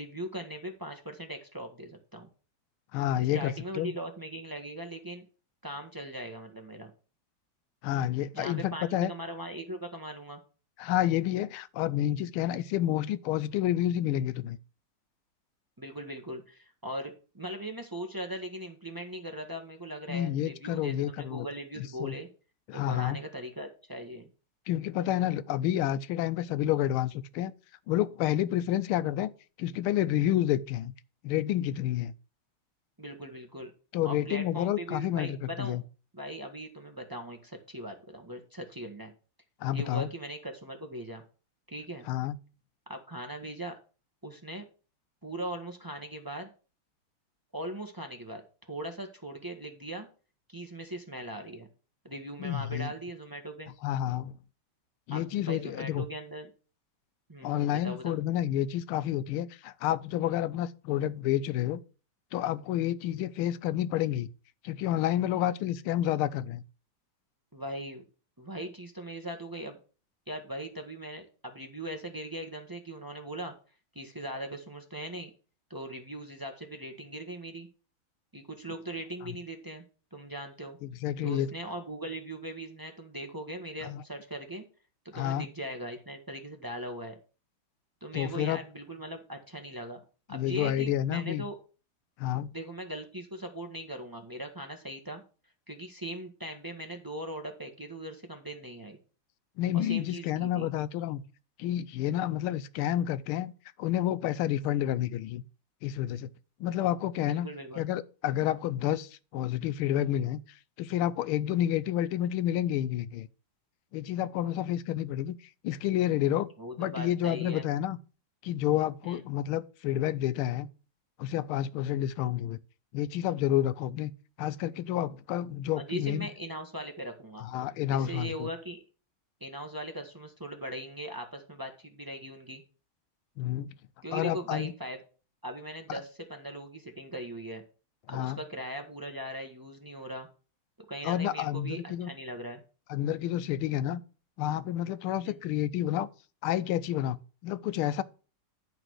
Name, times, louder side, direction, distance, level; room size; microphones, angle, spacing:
voice 1, 0.0-2.3 3.2-5.3 5.6-6.9 8.3-10.4 15.8-22.3 22.7-24.3 33.0-33.7 34.0-35.8 36.1-39.1 39.7-41.2 41.7-42.1 42.9-43.8 44.2-44.7 45.2-46.5 47.5-50.1 50.5-51.7 52.0-53.7 55.1-56.5 57.3-58.2 67.5-68.0 68.4-69.8 70.3-73.5 73.9-75.3 75.7-77.7 78.3-79.8 80.1-80.8 81.2-84.6 85.0-87.2 88.0-90.0 90.3-91.6 92.5-95.2 95.7-99.0 99.7-100.7 107.3-107.8 116.6-117.7 119.0-119.2 125.8-127.5 127.9-128.8 129.4-132.6 134.0-135.0 135.4-137.6 138.1-140.3 140.9-142.6 145.2-145.4, right 1 dB, 20° right, 0.5 m, -40 dB
voice 2, 2.9-3.9 7.8-9.1 10.8-14.6 20.1-21.5 22.0-22.1 22.7-23.2 24.7-27.5 27.9-29.3 29.6-30.9 31.2-32.1 33.9-35.8 39.6-40.1 42.1-42.4 52.4-52.9 53.8-54.3 55.1-56.0 57.4-61.8 62.3-64.3 64.6-66.6 80.8-81.5 83.8-84.0 85.1-85.5 88.1-88.6 90.3-91.4 92.2-92.5 99.6-101.2 101.6-103.5 103.8-105.4 105.8-106.3 106.6-107.5 107.8-110.4 110.8-113.3 113.9-115.4 115.6-116.5 116.8-118.0 118.4-120.7 121.2-122.6 122.9-124.1 124.4-126.3 127.4-128.5 133.4-133.7 134.1-134.7 135.9-136.0 138.1-138.4 141.0-142.1 142.9-144.0 144.4-146.1 146.4-148.0, left 12 dB, 80° left, 1.4 m, -29 dB
10.5 x 4.0 x 6.2 m
omnidirectional pair, 2.4 m